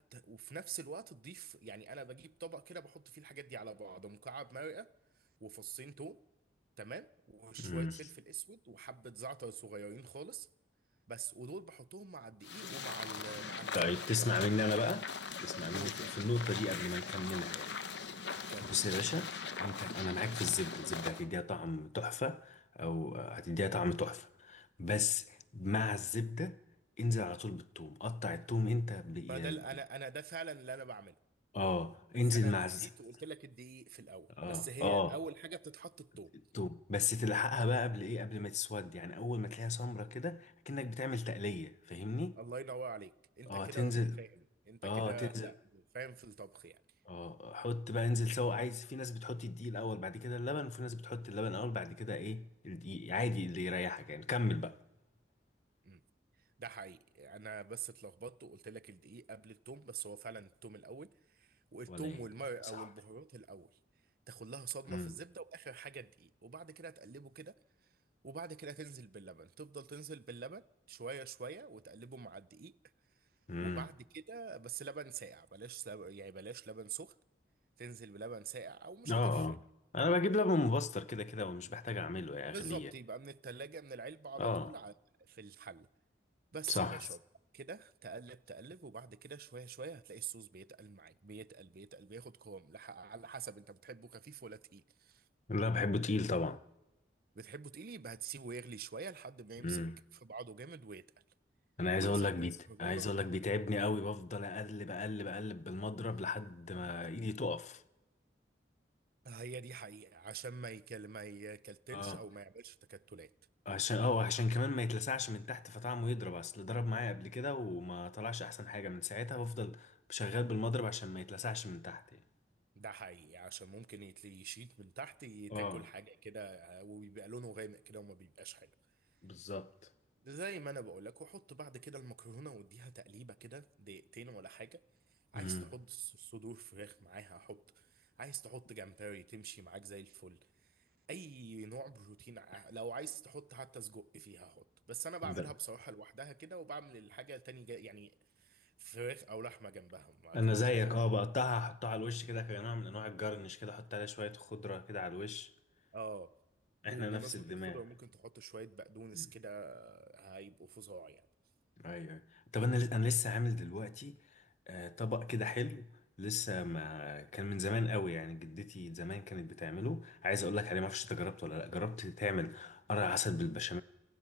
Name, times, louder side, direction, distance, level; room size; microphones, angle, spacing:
voice 1, 0.0-4.9 5.4-6.2 6.8-10.5 11.1-13.9 15.7-16.1 18.3-19.0 29.3-31.2 32.3-36.3 42.4-46.8 53.2-53.3 55.8-56.0 56.6-63.7 64.3-67.5 68.2-72.7 73.6-77.1 77.8-79.6 82.5-84.9 85.3-85.9 86.5-87.2 87.5-95.2 97.3-99.8 100.2-101.1 102.0-103.1 106.8-107.1 109.2-113.3 122.8-128.7 130.2-134.8 135.3-140.4 141.1-148.1 148.4-150.8 155.9-156.3 156.8-161.2, right 5 dB, 50° right, 0.7 m, -46 dB
voice 2, 7.6-8.0 13.7-15.1 15.4-17.7 18.7-26.6 27.0-29.6 31.5-32.9 34.4-35.1 36.5-42.4 43.5-44.1 44.8-45.5 47.1-54.8 61.9-62.2 62.7-62.9 64.9-65.1 73.5-73.9 79.1-79.6 79.9-82.9 84.4-84.7 86.7-87.0 95.5-96.6 99.6-100.0 101.8-107.8 111.9-112.2 113.7-122.2 125.5-125.8 129.2-129.7 135.3-135.7 145.4-145.5 150.3-155.5 156.8-157.8 159.2-159.3 161.8-165.9 166.2-173.8, left 3 dB, 40° left, 0.7 m, -36 dB
sound 1, 12.4-21.2, left 5 dB, 70° left, 1.2 m, -41 dB
28.0 x 19.5 x 5.9 m
head